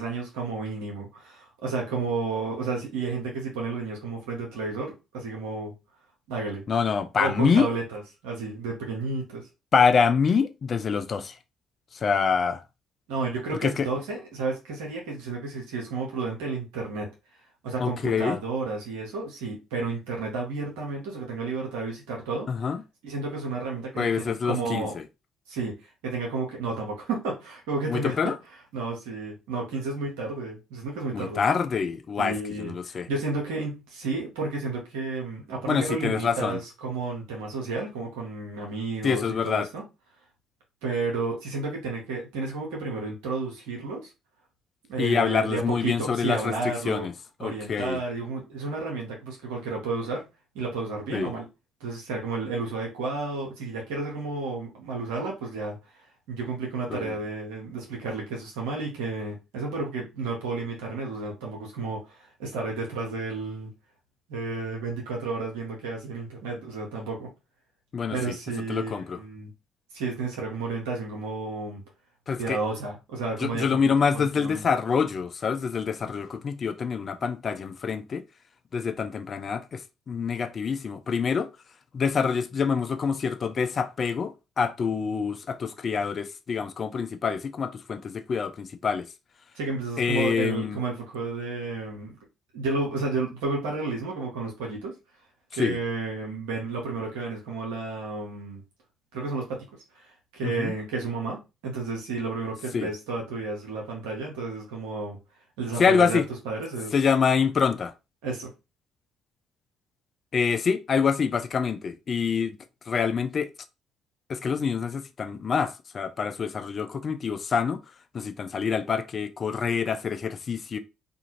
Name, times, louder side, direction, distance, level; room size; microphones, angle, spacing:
voice 1, 0.0-5.7 6.3-6.6 7.2-9.4 13.1-17.1 17.6-22.6 23.0-25.0 25.5-28.3 28.7-31.4 32.2-39.8 40.8-44.1 44.9-47.1 47.4-50.2 50.5-51.4 51.8-55.8 56.3-63.7 64.3-67.3 68.1-69.5 69.9-71.8 72.4-73.8 74.1-74.6 89.6-92.2 92.5-95.0 95.5-98.6 99.1-99.7 99.9-105.2 105.6-107.0 108.2-108.5, right 3 dB, 80° right, 0.8 m, -32 dB
voice 2, 6.7-7.7 9.7-11.4 12.0-12.6 13.6-13.9 17.8-18.4 22.5-22.8 24.0-25.0 27.9-28.3 31.1-33.1 35.7-36.6 39.0-39.7 45.0-46.5 46.8-47.1 47.4-48.0 51.1-51.3 56.9-57.1 67.9-68.2 68.7-69.2 72.3-72.6 73.4-78.2 78.7-79.8 80.1-81.5 81.9-89.1 90.0-90.8 95.6-95.8 100.4-100.7 102.7-102.9 105.8-106.2 106.9-107.9 110.3-112.6 112.9-113.5 114.3-117.8 118.1-120.8, left 6 dB, 45° left, 0.4 m, -26 dB
2.6 x 2.4 x 2.9 m
hypercardioid pair, 55°, 0 cm